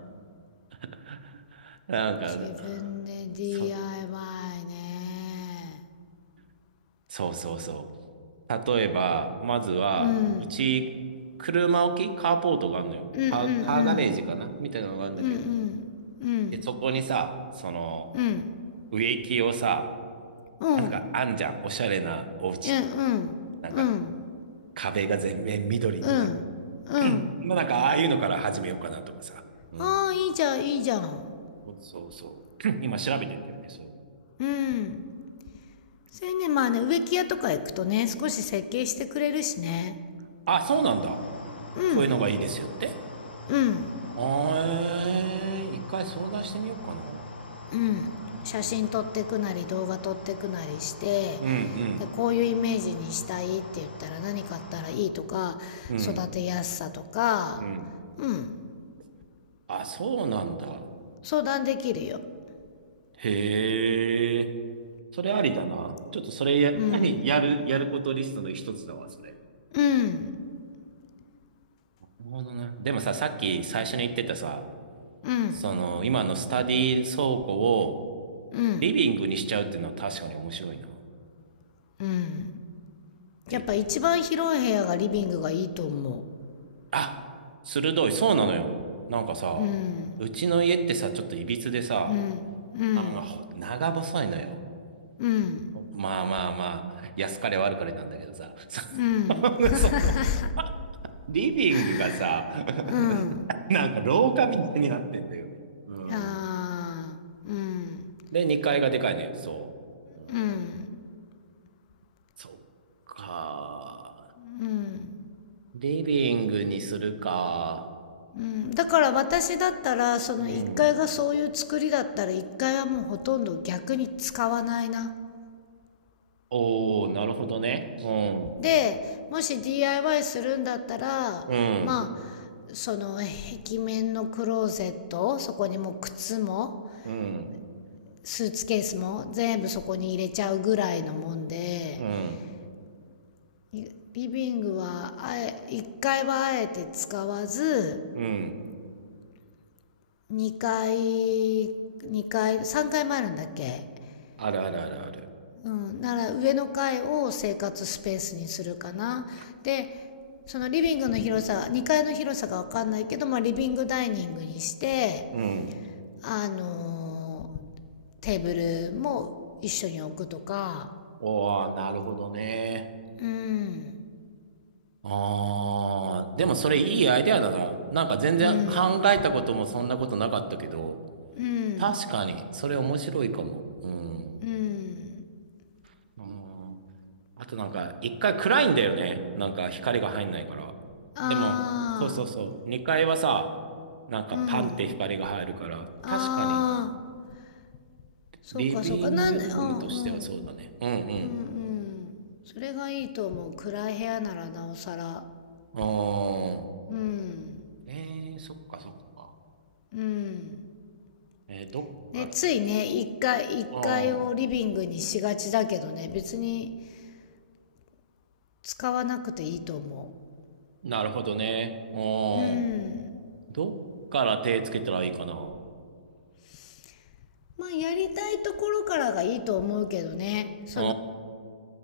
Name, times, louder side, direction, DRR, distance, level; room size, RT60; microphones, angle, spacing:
voice 1, 1.6-2.8 3.6-3.7 7.1-7.9 8.5-10.1 10.5-10.9 11.4-13.1 13.3-15.4 16.6-18.1 18.9-19.9 20.8-22.7 23.6-23.8 24.8-26.4 27.0-29.4 29.7-30.0 31.7-34.0 40.5-41.2 41.9-43.0 44.2-47.3 48.6-48.8 51.4-52.1 55.9-56.2 57.6-57.9 59.7-60.9 63.2-64.5 65.1-69.3 72.2-74.6 75.6-78.0 78.8-80.9 83.5-83.6 86.9-87.2 87.7-88.7 89.1-89.7 90.2-92.1 92.9-94.6 95.9-98.9 99.4-100.1 101.3-103.3 103.7-105.6 105.9-106.4 108.3-109.7 110.2-110.6 112.4-112.6 113.2-114.1 115.7-117.9 120.4-120.9 126.5-128.5 131.5-132.0 137.0-137.5 142.0-142.4 148.1-148.6 154.4-155.2 165.3-165.8 171.2-172.9 175.0-181.0 181.8-184.4 186.2-186.8 187.4-190.7 191.2-191.6 192.0-193.5 194.1-196.6 198.5-201.3 205.7-206.7 207.9-209.3 211.5-212.5 213.7-214.2 220.8-222.6 223.5-223.8 224.1-225.5 230.8-230.9, right 6 dB, 65° right, 11 dB, 0.5 m, -27 dB
voice 2, 2.4-5.8 10.0-10.5 13.1-14.1 15.2-16.7 18.1-18.5 20.6-21.1 22.6-24.1 26.0-26.4 26.9-27.3 29.8-31.3 34.4-35.1 36.2-40.0 41.8-42.3 43.5-44.0 47.7-48.1 48.4-51.4 52.1-57.6 58.2-58.6 61.2-62.2 66.7-67.2 69.7-70.4 75.2-75.7 78.5-78.9 82.0-82.5 83.5-86.2 89.6-90.2 92.0-92.4 92.7-93.2 95.2-95.7 98.9-100.5 101.7-102.3 102.8-103.5 106.1-107.2 107.4-108.1 110.3-111.2 114.4-115.2 118.3-125.1 128.6-131.4 131.8-132.1 132.3-136.7 138.2-142.0 143.7-143.9 144.1-148.0 150.3-151.7 152.0-153.8 155.6-159.9 160.5-165.2 166.2-167.7 168.2-169.3 169.6-170.9 173.2-173.9 178.4-178.8 181.4-182.0 184.4-185.2 191.2-192.3 194.3-194.9 196.0-196.9 198.5-200.3 201.2-202.1 202.5-205.3 206.9-207.6 209.9-210.6 212.1-216.7 218.6-220.1 222.3-223.2 226.5-226.7 227.6-230.9, left 9 dB, 40° left, 13 dB, 0.4 m, -28 dB
sound 1, 40.6-55.0, left 2 dB, 75° left, 1.0 m, -42 dB
13.0 x 5.6 x 3.4 m, 2.2 s
figure-of-eight pair, 120°, 5 cm